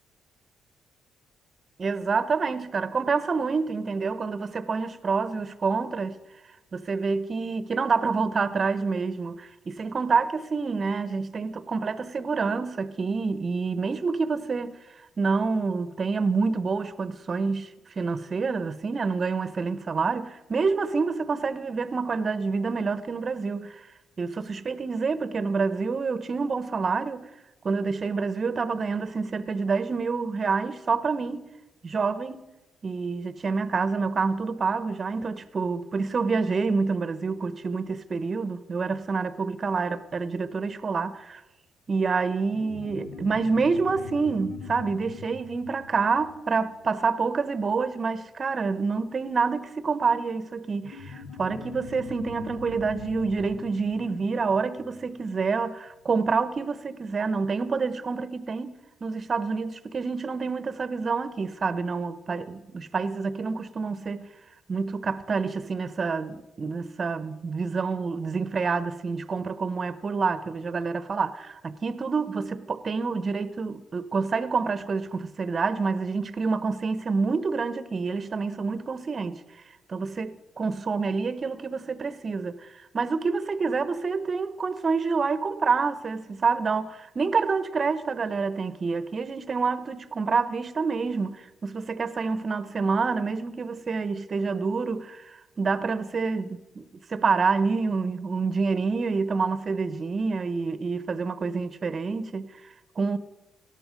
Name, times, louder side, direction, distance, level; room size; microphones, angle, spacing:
voice 1, 1.8-6.2 6.7-14.8 15.2-23.9 24.2-27.3 27.6-31.5 31.8-32.5 32.8-41.4 41.9-64.3 64.7-79.4 79.9-103.2, right 4 dB, 40° right, 0.9 m, -27 dB
sound 1, 42.5-47.5 50.8-55.7, left 6 dB, 90° left, 1.1 m, -43 dB
18.0 x 12.5 x 5.2 m
cardioid pair, 90°, 0 cm